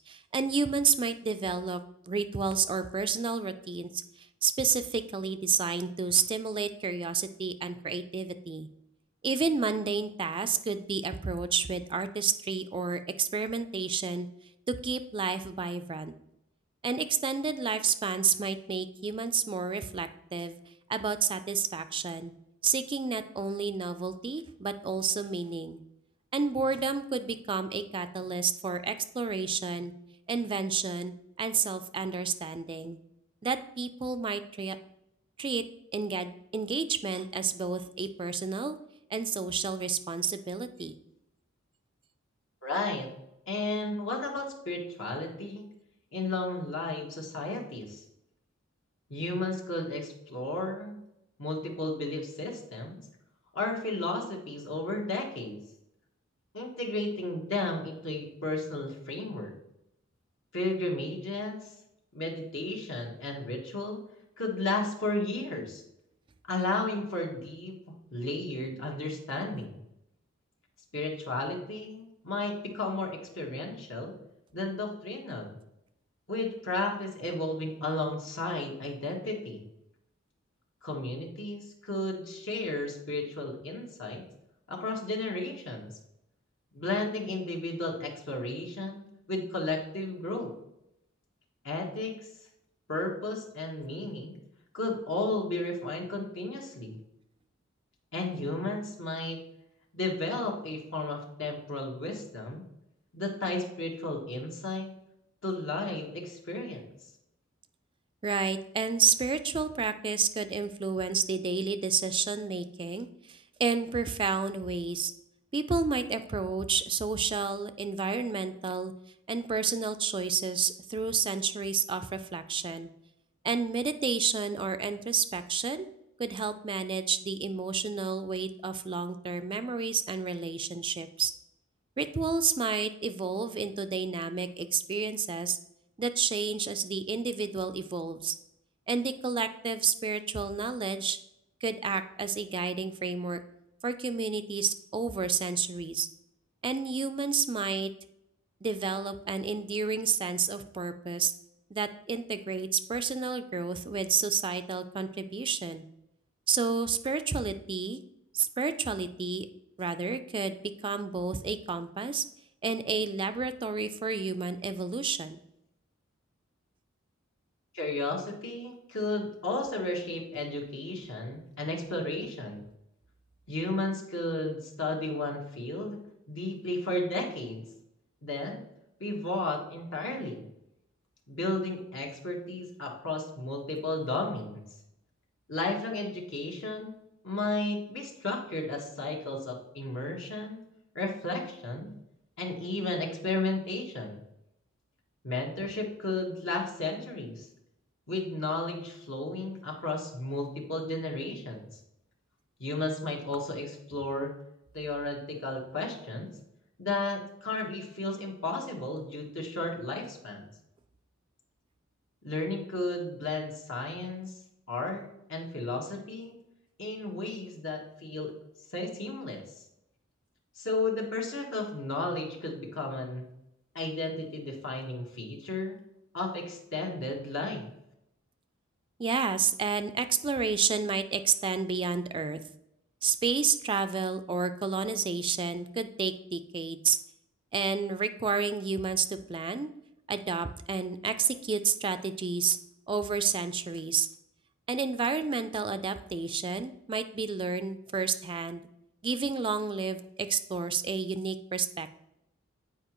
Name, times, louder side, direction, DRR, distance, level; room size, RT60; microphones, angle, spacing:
voice 1, 0.1-1.8 2.1-4.0 4.4-8.7 9.2-14.3 14.7-16.1 16.8-20.6 20.9-22.3 22.6-25.8 26.3-29.9 30.3-33.0 33.4-34.8 35.4-35.6 35.9-38.8 39.1-40.9 108.2-115.1 115.5-118.9 119.3-122.9 123.4-125.9 126.2-131.3 132.0-135.6 136.0-138.3 138.9-141.2 141.6-143.4 143.8-146.1 146.6-147.9 148.6-151.3 151.7-155.9 156.5-158.0 158.3-159.5 159.8-162.2 162.6-165.4 229.0-232.4 233.0-237.0 237.5-239.7 240.1-242.6 242.9-244.1 244.7-248.6 249.0-252.0, right 5 dB, 25° right, 11 dB, 0.4 m, -30 dB
voice 2, 42.6-43.1 43.5-45.6 46.1-48.0 49.1-51.0 51.4-53.0 53.5-55.6 56.5-59.5 60.5-61.7 62.1-64.0 64.4-65.8 66.5-67.8 68.1-69.8 70.9-74.1 74.5-75.6 76.3-79.6 80.8-84.2 84.7-85.9 86.7-90.5 91.6-92.2 92.9-94.4 94.7-97.0 98.1-99.4 99.9-102.6 103.1-104.9 105.4-106.8 167.7-172.6 173.5-176.0 176.3-177.6 178.2-178.6 179.0-180.4 181.3-184.6 185.5-186.9 187.2-190.6 190.9-191.9 192.4-194.2 195.2-197.5 198.1-201.7 202.6-204.3 204.7-206.3 206.8-210.5 212.2-214.3 214.7-216.3 216.8-218.3 218.7-219.4 220.6-223.3 223.7-225.8 226.1-227.7, left 2 dB, 65° left, 0 dB, 1.4 m, -33 dB
8.9 x 4.8 x 3.0 m, 0.81 s
head